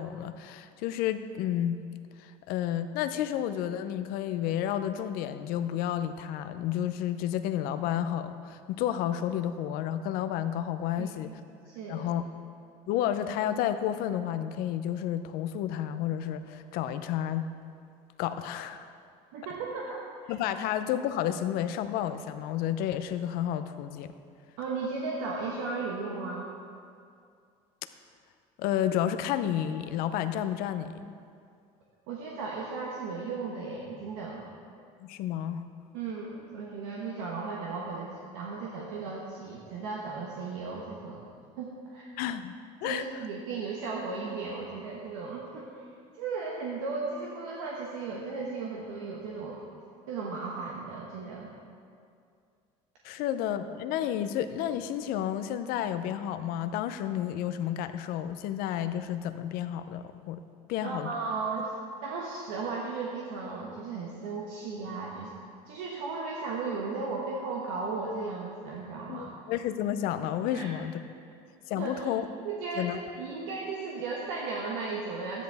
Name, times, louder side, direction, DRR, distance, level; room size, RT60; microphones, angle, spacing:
voice 1, 0.0-1.8 2.2-11.4 11.9-12.2 12.9-17.5 18.2-18.9 20.3-24.1 28.6-31.0 35.0-35.6 42.2-42.5 42.8-43.0 53.0-60.4 60.7-61.1 69.1-71.0 71.7-72.3 72.8-73.0, left 10 dB, 70° left, 10 dB, 0.7 m, -31 dB
voice 2, 11.7-12.1 19.3-20.0 20.2-20.4 24.6-26.5 32.1-34.4 35.9-41.3 41.6-42.1 42.8-45.7 46.1-49.6 50.1-51.5 60.8-61.7 62.0-65.3 65.7-69.3 70.5-70.7 71.7-72.0 72.4-75.4, right 4 dB, 85° right, -3 dB, 1.2 m, -35 dB
12.5 x 10.0 x 3.5 m, 2.3 s
supercardioid pair, 95°, 16 cm